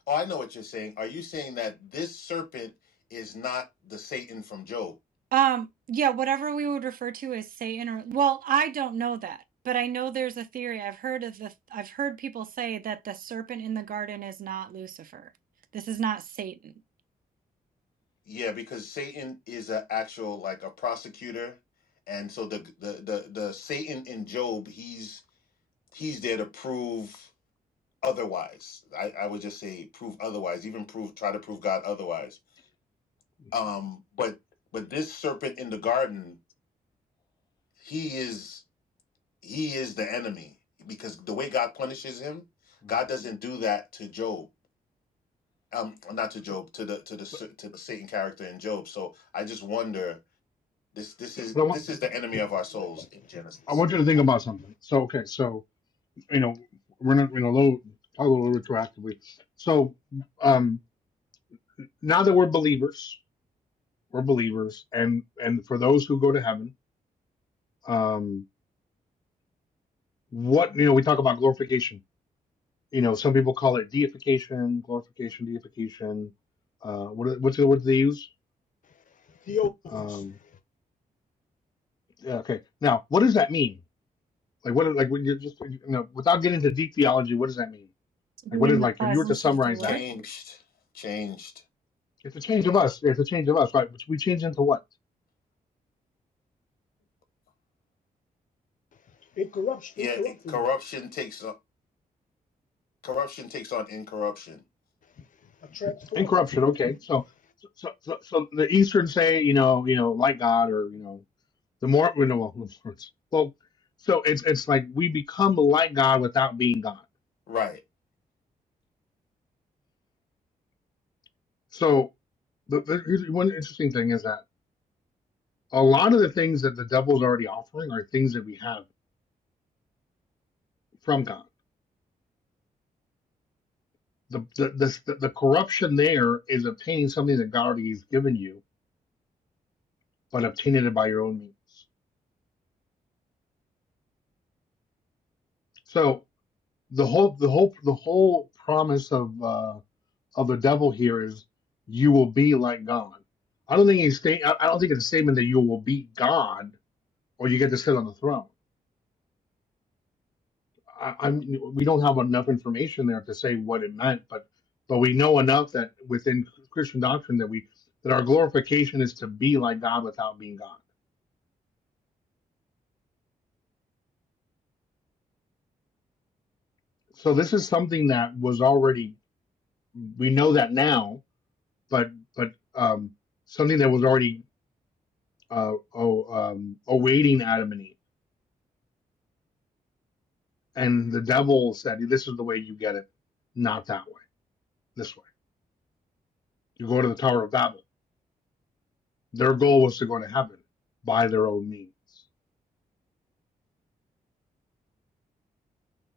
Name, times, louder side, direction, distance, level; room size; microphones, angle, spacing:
voice 1, 0.1-2.7 3.1-4.9 18.3-21.6 22.1-25.2 25.9-27.3 28.0-32.4 33.5-34.4 34.7-36.4 37.8-38.6 39.4-40.5 40.8-42.4 42.9-44.5 45.7-50.2 50.9-53.8 89.8-90.6 90.9-91.5 100.0-100.2 100.5-101.6 103.0-104.6 117.5-117.8, left 6 dB, 80° left, 1.1 m, -33 dB
voice 2, 5.3-15.3 15.7-16.7 88.5-90.0, right 8 dB, 70° right, 0.6 m, -29 dB
voice 3, 53.7-55.6 56.3-56.6 57.0-57.8 58.2-60.8 62.0-63.2 64.1-66.7 67.8-68.4 70.3-72.0 72.9-76.3 76.8-78.3 79.9-80.3 82.2-83.7 84.6-87.8 88.5-90.0 92.3-94.8 106.2-107.2 107.8-111.2 111.8-113.5 114.0-117.0 121.7-122.1 122.7-124.4 125.7-128.8 131.1-131.4 134.3-138.6 140.3-141.5 145.9-146.2 146.9-149.8 150.3-151.4 151.9-153.1 153.7-156.7 157.4-158.4 160.9-164.4 164.9-166.5 166.8-167.6 168.0-170.8 177.2-179.1 179.9-181.2 181.9-183.1 183.5-184.4 185.5-187.9 190.8-193.0 193.6-194.0 195.0-195.1 196.8-197.8 199.3-200.6 201.1-201.9, left 5 dB, 30° left, 0.3 m, -24 dB
voice 4, 79.4-80.3 99.3-100.6 105.2-105.3 105.6-106.9, left 7 dB, 60° left, 0.7 m, -32 dB
6.0 x 2.1 x 3.9 m
cardioid pair, 95°, 15 cm